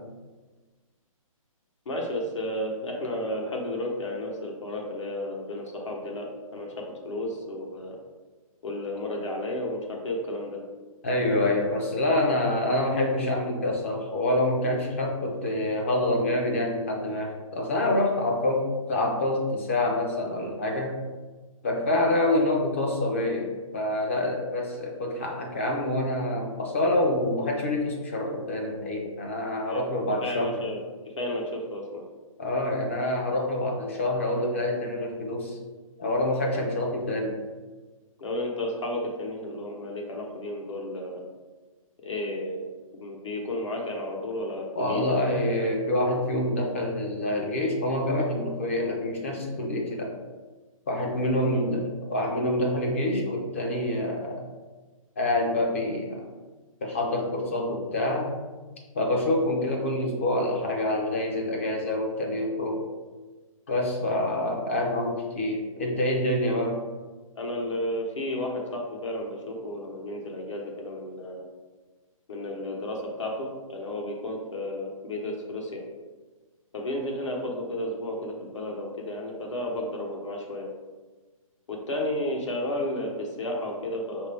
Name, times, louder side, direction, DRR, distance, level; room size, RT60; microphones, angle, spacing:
voice 1, 1.9-6.3 6.5-8.0 8.6-10.6 29.7-29.8 30.2-30.8 31.2-32.0 38.2-41.2 42.0-42.7 43.0-45.1 51.5-51.6 67.4-71.4 72.3-75.8 76.7-80.7 81.7-84.3, left 1 dB, 55° left, 1 dB, 1.1 m, -32 dB
voice 2, 11.0-21.0 21.6-30.6 32.4-35.6 36.0-37.4 44.8-50.1 50.9-54.4 55.2-56.3 56.8-58.3 58.9-62.8 63.7-66.8, left 1 dB, 20° left, 1 dB, 0.5 m, -26 dB
5.9 x 2.6 x 3.4 m, 1.3 s
hypercardioid pair, 175°, 18 cm